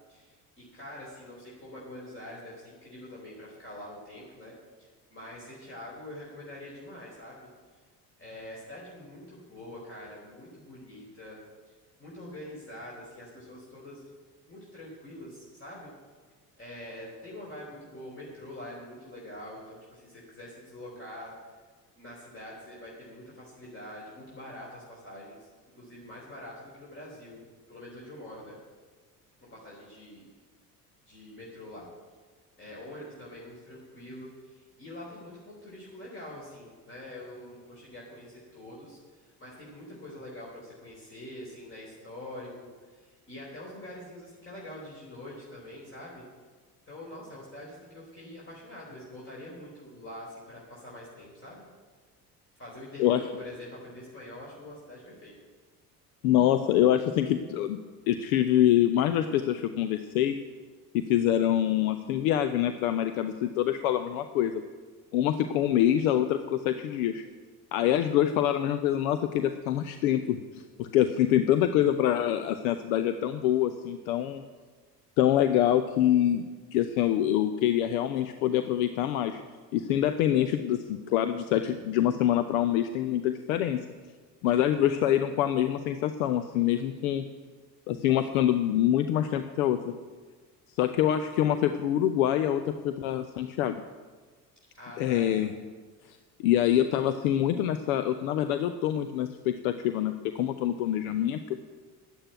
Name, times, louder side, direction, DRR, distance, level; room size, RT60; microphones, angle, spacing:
voice 1, 0.1-4.5 4.8-7.5 8.2-14.0 14.5-15.9 16.6-21.6 22.0-25.5 25.8-27.4 27.7-28.6 29.4-30.3 31.1-31.9 32.6-46.3 46.9-51.6 52.6-55.3 84.5-84.7 94.8-95.3, left 1 dB, 25° left, -6 dB, 4.7 m, -45 dB
voice 2, 56.2-57.8 58.1-60.3 60.9-64.6 65.1-67.2 67.7-74.4 75.2-76.4 76.7-79.4 79.7-83.8 84.4-87.2 87.9-89.9 90.8-93.8 95.0-95.5 96.1-101.6, left 11 dB, 60° left, 9 dB, 0.8 m, -25 dB
11.0 x 8.8 x 9.2 m, 1.4 s
figure-of-eight pair, 60°, 47 cm